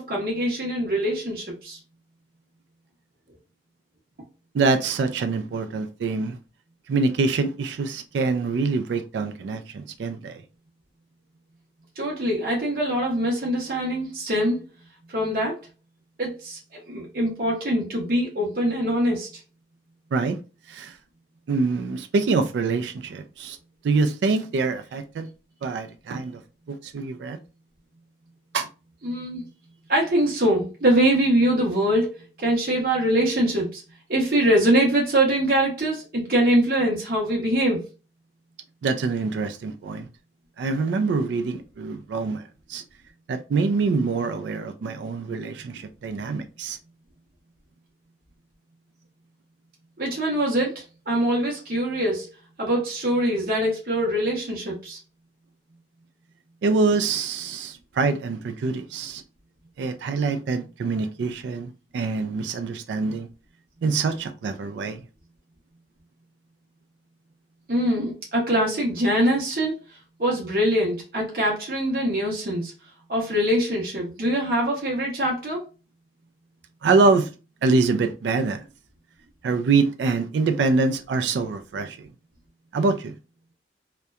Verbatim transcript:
communication in relationships. That's such an important theme. Communication issues can really break down connections, can't they? Totally. I think a lot of misunderstandings stem from that. It's im- important to be open and honest. Right? Mm, speaking of relationships, do you think they are affected by the kind of books we read? Mm, I think so. The way we view the world can shape our relationships. If we resonate with certain characters, it can influence how we behave. That's an interesting point. I remember reading a romance that made me more aware of my own relationship dynamics. Which one was it? I'm always curious about stories that explore relationships. It was Pride and Prejudice. It highlighted communication and misunderstanding in such a clever way. Mm, a classic. Jan Austen was brilliant at capturing the nuisance of relationship. Do you have a favorite chapter? I love Elizabeth Bennet. Her wit and independence are so refreshing. How about you?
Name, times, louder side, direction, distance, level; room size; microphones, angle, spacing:
voice 1, 0.0-1.8 12.0-14.6 15.1-15.6 16.2-19.3 29.0-29.4 29.9-32.1 32.4-33.8 34.1-37.8 50.0-52.3 52.6-55.0 67.7-69.7 70.2-72.7 73.1-75.6, right 1 dB, 55° right, 0.7 m, -23 dB
voice 2, 4.5-6.4 6.9-10.4 20.1-20.4 20.7-21.0 21.5-23.6 23.8-25.3 25.6-26.4 26.7-27.4 28.5-28.7 38.8-40.1 40.6-42.8 43.3-46.8 56.6-59.2 59.8-63.3 63.8-65.0 76.8-77.3 77.6-78.7 79.4-82.1 82.7-83.2, right 4 dB, 85° right, 0.3 m, -25 dB
2.7 x 2.1 x 2.3 m
head